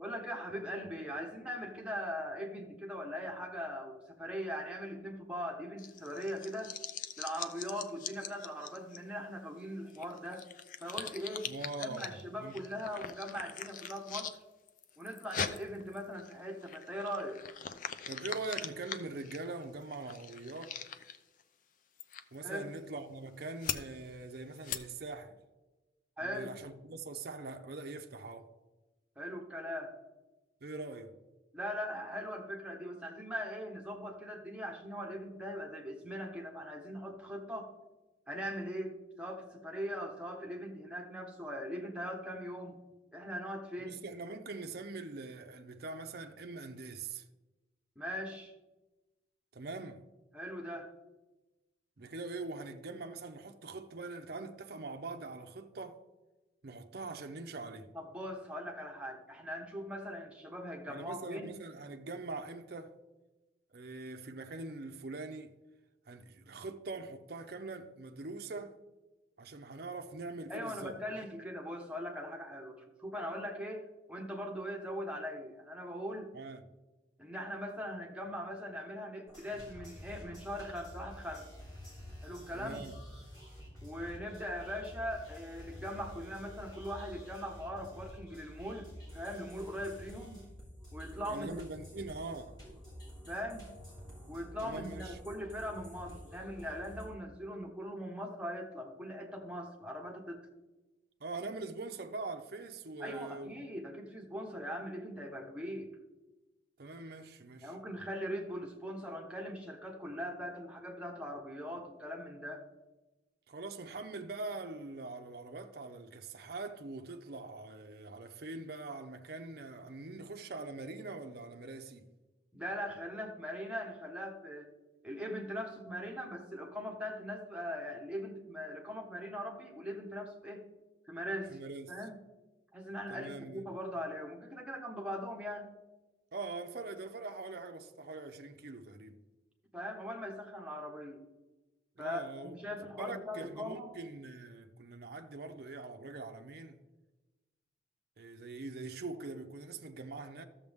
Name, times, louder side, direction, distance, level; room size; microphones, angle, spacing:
voice 1, 0.0-6.7 7.2-10.5 10.8-11.5 11.8-14.4 15.0-17.4 22.4-22.7 26.2-26.5 29.2-30.0 31.5-37.7 38.3-42.8 43.1-44.0 48.0-48.5 50.3-50.9 57.9-61.5 70.5-76.3 77.2-81.5 82.2-82.8 83.8-90.4 90.9-91.5 93.3-93.7 94.3-100.4 103.0-106.0 107.6-112.7 122.5-124.8 125.0-130.7 131.1-131.6 131.9-132.2 132.7-135.7 139.7-141.2 142.0-143.9, equal, 5° right, 1.1 m, -41 dB
sound 1, 5.8-9.0 9.9-12.2 12.5-14.4 14.7-21.4 22.0-22.4 22.8-22.9 23.6-23.8 24.6-24.8, left 7 dB, 45° left, 0.5 m, -42 dB
voice 2, 11.5-12.5 18.1-20.8 22.3-25.4 26.2-28.5 30.6-31.1 43.8-47.2 49.5-50.0 52.0-56.0 56.6-57.9 60.9-62.9 63.7-65.6 66.1-68.8 69.4-71.0 76.3-76.7 82.5-82.9 91.3-92.6 94.6-95.2 101.2-103.8 106.8-107.7 113.5-122.1 131.5-132.0 133.1-133.7 136.3-139.2 142.0-142.6 143.0-146.8 148.2-150.4, right 3 dB, 55° right, 0.6 m, -43 dB
sound 2, 79.3-97.0, equal, 20° left, 3.2 m, -49 dB
13.0 x 7.2 x 3.5 m
head